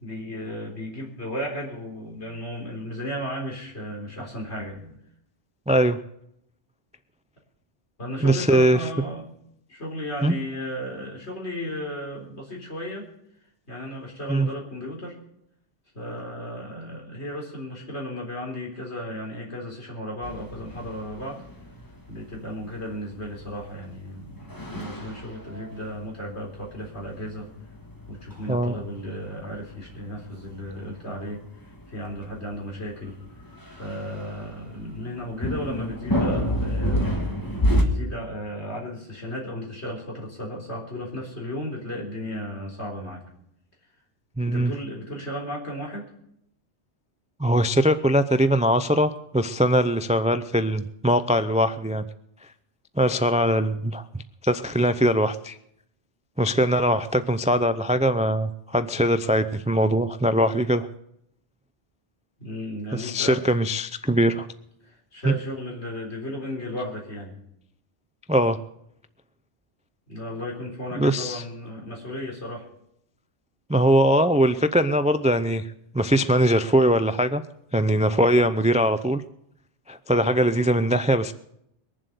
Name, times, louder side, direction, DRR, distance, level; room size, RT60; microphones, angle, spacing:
voice 1, 0.0-5.0 8.0-9.3 9.7-13.1 13.7-15.2 15.9-21.4 22.1-27.5 28.1-31.4 31.9-33.2 33.7-37.2 37.5-43.2 44.4-46.0 62.4-63.5 64.8-67.4 70.1-72.7, equal, 70° left, -1 dB, 4.2 m, -34 dB
voice 2, 5.7-6.0 8.2-8.8 10.2-10.4 14.3-14.5 28.5-28.8 44.4-44.7 47.4-52.1 53.0-54.0 54.4-55.6 56.4-60.9 62.9-64.5 65.2-65.3 68.3-68.6 71.0-71.4 73.7-75.7 75.9-77.4 77.7-79.2 79.9-81.3, equal, 10° right, 11 dB, 0.3 m, -21 dB
sound 1, 20.2-37.8, equal, 20° left, 1.7 m, -31 dB
22.5 x 7.5 x 6.9 m, 0.75 s
omnidirectional pair, 1.2 m